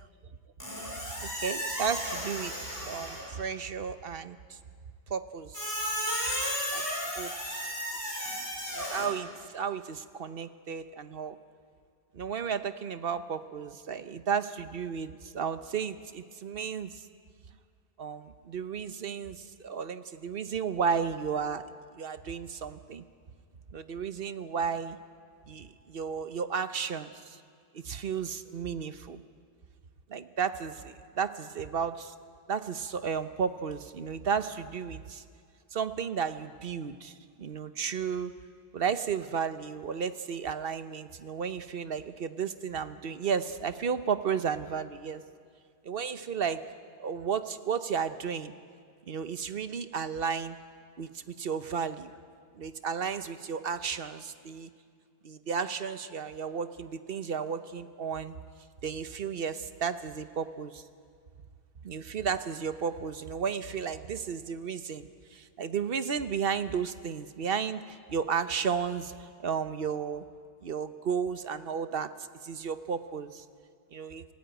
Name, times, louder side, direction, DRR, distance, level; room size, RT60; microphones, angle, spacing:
Squeak, 0.6-3.4 5.5-9.1, equal, 15° left, 6.4 m, -34 dB
voice 1, 1.4-2.5 2.9-4.4 5.1-5.7 6.7-6.8 7.2-7.6 8.7-11.4 12.1-17.0 18.0-21.7 22.0-23.0 23.7-25.0 25.5-27.4 27.7-29.2 30.1-32.1 32.5-35.2 35.7-38.4 38.7-45.2 45.8-46.7 47.0-48.5 49.1-50.6 51.0-52.1 52.6-54.7 55.2-58.4 58.8-60.8 61.8-69.1 69.4-70.2 70.6-72.1 72.4-73.4 73.9-74.3, right 6 dB, 60° right, 11 dB, 1.1 m, -33 dB
27.0 x 16.0 x 9.0 m, 2.1 s
omnidirectional pair, 1.1 m